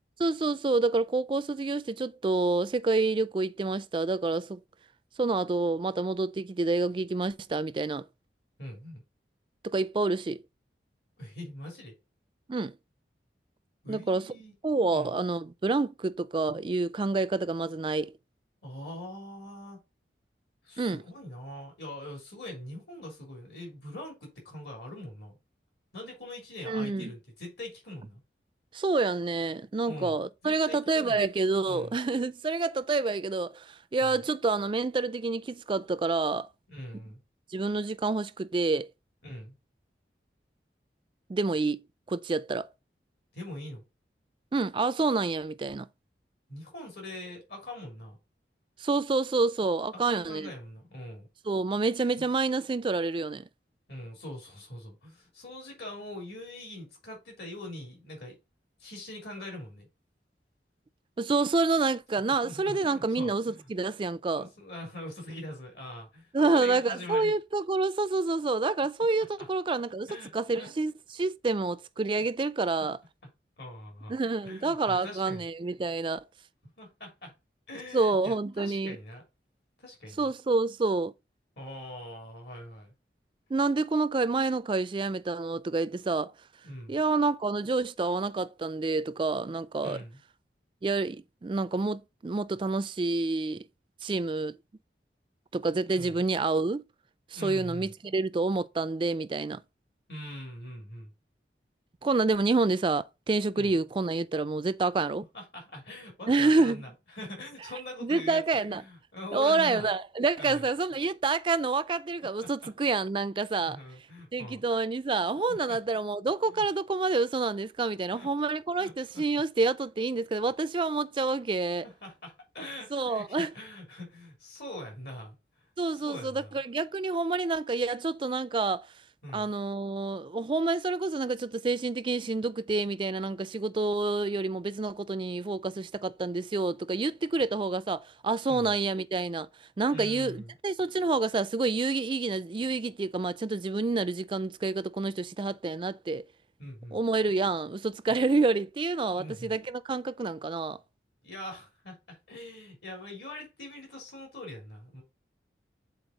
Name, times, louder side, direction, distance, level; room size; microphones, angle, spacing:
voice 1, 0.2-4.6 5.2-8.1 9.6-10.4 12.5-12.7 13.9-14.3 14.6-18.1 20.8-21.0 26.7-27.1 28.7-36.5 37.5-38.9 41.3-41.8 42.1-42.7 44.5-45.9 48.8-50.5 51.5-53.5 61.2-64.5 66.3-73.0 74.1-76.2 77.9-79.0 80.2-81.1 83.5-86.3 86.9-90.0 90.8-93.7 94.0-94.6 95.5-96.8 97.3-99.6 102.0-105.2 106.3-106.8 108.0-108.8 109.3-113.8 114.3-121.8 122.9-123.5 125.8-128.9 129.3-146.2 146.9-150.8, right 3 dB, 30° right, 0.3 m, -28 dB
voice 2, 8.6-9.0 11.2-11.9 13.8-14.5 14.9-15.2 18.6-19.8 20.6-25.3 25.9-28.2 29.8-31.2 31.7-32.0 34.0-34.2 36.7-37.2 39.2-39.6 43.3-43.8 46.5-48.2 49.9-51.3 53.9-58.4 58.8-59.9 62.4-63.7 64.3-67.3 69.4-69.5 70.1-70.7 72.1-72.3 73.6-74.1 74.4-75.4 76.8-77.3 77.7-79.2 79.8-80.3 81.6-82.9 86.6-87.0 89.8-90.2 95.9-96.2 97.3-97.9 100.1-101.1 103.5-103.7 105.3-108.4 108.7-109.9 110.4-110.6 112.4-112.7 113.7-114.6 115.5-115.8 116.5-116.7 118.1-118.3 118.8-119.2 121.8-126.5 129.2-129.5 138.5-138.7 139.9-140.5 146.6-147.0 149.1-149.6 151.2-155.0, left 1 dB, 75° left, 3.2 m, -43 dB
7.9 x 4.1 x 3.9 m
head